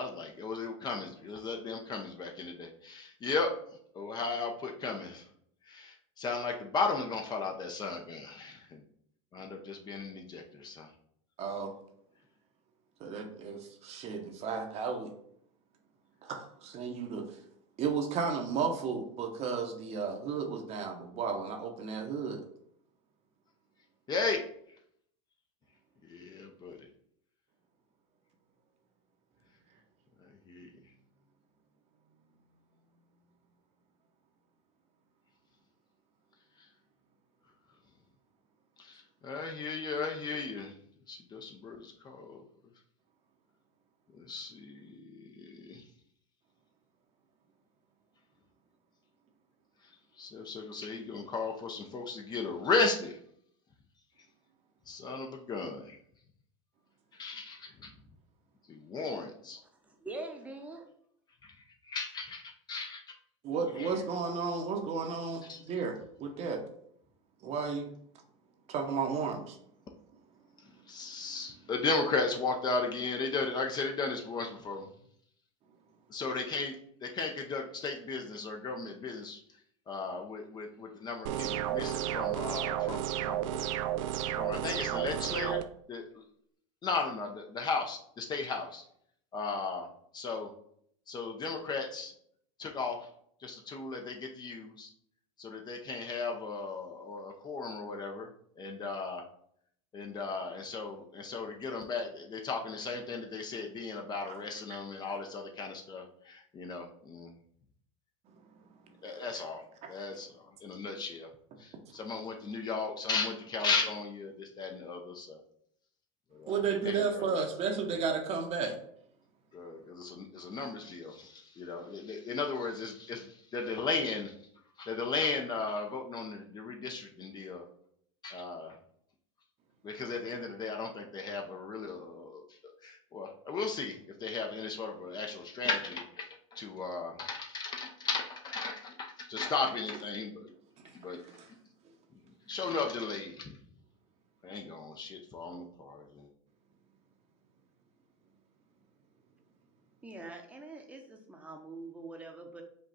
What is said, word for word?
I was like, it was it was Cummins. It was that damn Cummins back in the day. Yep. Oh, high output Cummins. Sound like the bottom was gonna fall out that sun gun. Wound up just being an ejector. So. Oh. So that is shit. If I, I would send you the. It was kind of muffled because the uh, hood was down. But boy, when I opened that hood. Yay. Yeah, buddy. I hear you. I hear you. I hear you. Let's see, Dustin Burns call. Let's see. Seth Circle say he gonna call for some folks to get arrested. Son of a gun. See, warrants. Yeah, he did. What what's going on? What's going on there with that? Why are you talking about warrants? The Democrats walked out again. They done it, like I said, they've done this once before. So they can't they can't conduct state business or government business uh, with, with with the number of people missing from, from I think it's the legislature. The, no, no, no, the, the House, the state House. Uh, so so Democrats took off just a tool that they get to use so that they can't have a, a quorum or whatever, and. Uh, And uh, and so and so to get them back, they're talking the same thing that they said then about arresting them and all this other kind of stuff, you know. Mm. That, that's all. That's all in a nutshell. Some of them went to New York, some went to California, this, that, and the other. So, what they do that for? Especially if they got to come back. Because uh, it's a it's a numbers deal, you know. In other words, it's, it's they're delaying they're delaying uh, voting on the, the redistricting deal. Uh, Because at the end of the day, I don't think they have a really, uh, well, we'll see if they have any sort of an actual strategy to uh, to stop anything, but but sure enough delayed. Hang on, shit falling apart. And... Yeah, and it, it's a small move or whatever, but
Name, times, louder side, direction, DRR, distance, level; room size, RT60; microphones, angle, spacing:
voice 1, 0.0-3.5 3.9-5.3 5.7-8.8 9.3-10.9 24.1-24.4 26.1-26.8 30.5-30.7 38.8-40.7 41.1-42.4 44.1-45.8 50.2-53.2 54.9-56.0 57.2-57.9 58.7-59.6 61.4-61.5 61.9-63.1 63.8-63.9 65.4-65.6 70.9-74.9 76.1-79.4 79.9-83.7 84.4-86.2 86.8-88.8 89.3-89.9 90.1-90.5 91.1-92.1 92.6-93.1 93.4-94.9 95.4-98.3 98.6-99.2 99.9-107.3 109.0-109.6 109.9-110.3 110.6-111.3 111.6-115.4 116.3-116.5 116.8-117.2 119.5-124.3 124.8-127.6 128.2-128.8 129.8-132.4 132.8-140.4 140.9-141.2 142.5-143.6 144.4-146.3, left 4 dB, 25° left, 3 dB, 0.6 m, -36 dB
voice 2, 11.4-11.7 13.0-15.1 16.2-17.4 17.8-22.4 63.4-66.6 67.4-67.9 68.7-69.6 80.0-80.2 104.2-104.3 116.5-118.8 140.8-140.9 141.3-141.5, right 5 dB, 40° right, 4 dB, 0.8 m, -33 dB
voice 3, 59.8-60.8 150.0-152.6, right 2 dB, 10° right, 3 dB, 0.8 m, -44 dB
sound 1, 81.3-85.6, right 12 dB, 75° right, 0.4 m, -32 dB
5.2 x 2.3 x 4.0 m, 0.67 s
supercardioid pair, 120°, 17 cm